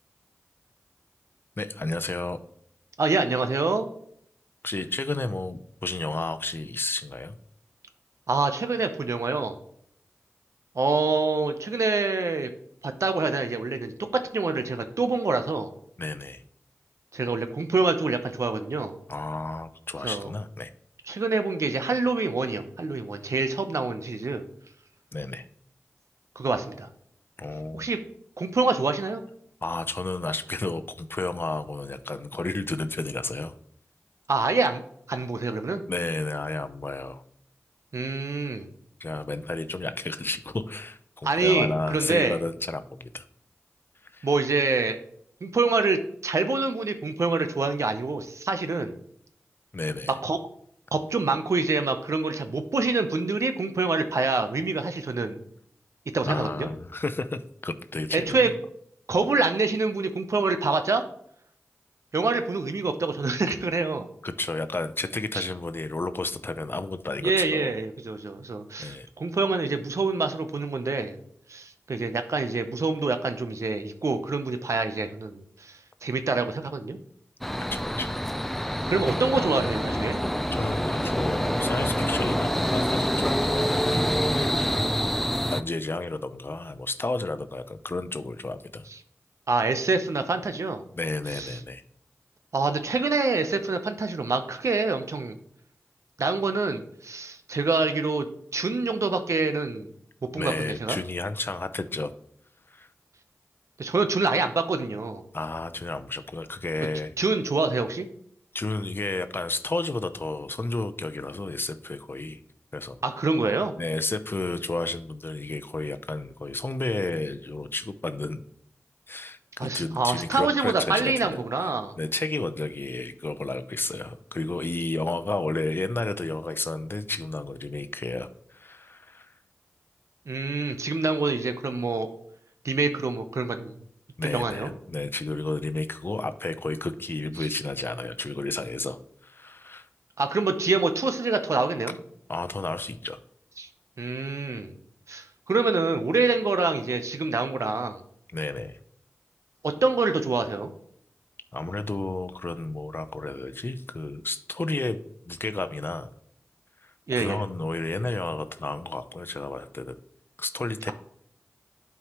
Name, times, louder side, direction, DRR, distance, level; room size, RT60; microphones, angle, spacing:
voice 1, 1.6-2.4 4.6-7.4 16.0-16.4 19.1-20.7 25.1-25.4 27.4-27.9 29.6-33.5 35.9-37.2 39.0-43.2 44.1-44.3 49.7-50.1 56.3-58.5 64.2-67.7 68.8-69.1 77.7-78.1 80.5-84.1 84.3-85.2 85.5-88.8 91.0-91.8 100.4-102.1 102.7-102.9 105.3-107.1 108.5-112.4 112.7-113.0 113.8-118.4 119.1-121.4 122.0-129.3 134.2-139.9 142.3-143.2 148.3-148.8 151.5-155.0 155.3-156.1 156.8-160.0 160.4-160.9, left 2 dB, 45° left, 10 dB, 0.6 m, -32 dB
voice 2, 3.0-3.9 8.3-9.6 10.8-12.5 12.8-15.7 17.1-18.9 20.0-20.3 21.1-24.4 26.4-26.9 27.7-28.0 28.4-29.2 34.3-34.8 35.1-35.8 37.9-38.7 41.2-42.4 44.2-45.0 45.4-48.9 50.1-50.4 50.9-55.4 56.1-56.7 58.1-58.5 59.1-61.0 62.1-64.1 65.3-65.4 67.2-71.2 71.5-77.0 78.9-80.2 88.9-89.0 89.5-90.8 91.3-91.6 92.5-95.4 96.2-98.3 98.5-99.9 100.3-101.0 103.8-105.2 107.2-108.1 113.0-113.7 119.6-121.9 130.3-132.1 132.6-133.7 134.3-134.7 137.4-137.5 140.2-142.0 143.6-143.7 144.0-144.7 145.1-148.0 149.6-150.7 157.1-157.4, right 3 dB, 75° right, 8 dB, 0.7 m, -26 dB
sound 1, 77.4-85.6, equal, 5° left, 0.5 m, -26 dB
11.0 x 4.7 x 3.0 m, 0.69 s
cardioid pair, 40°, 5 cm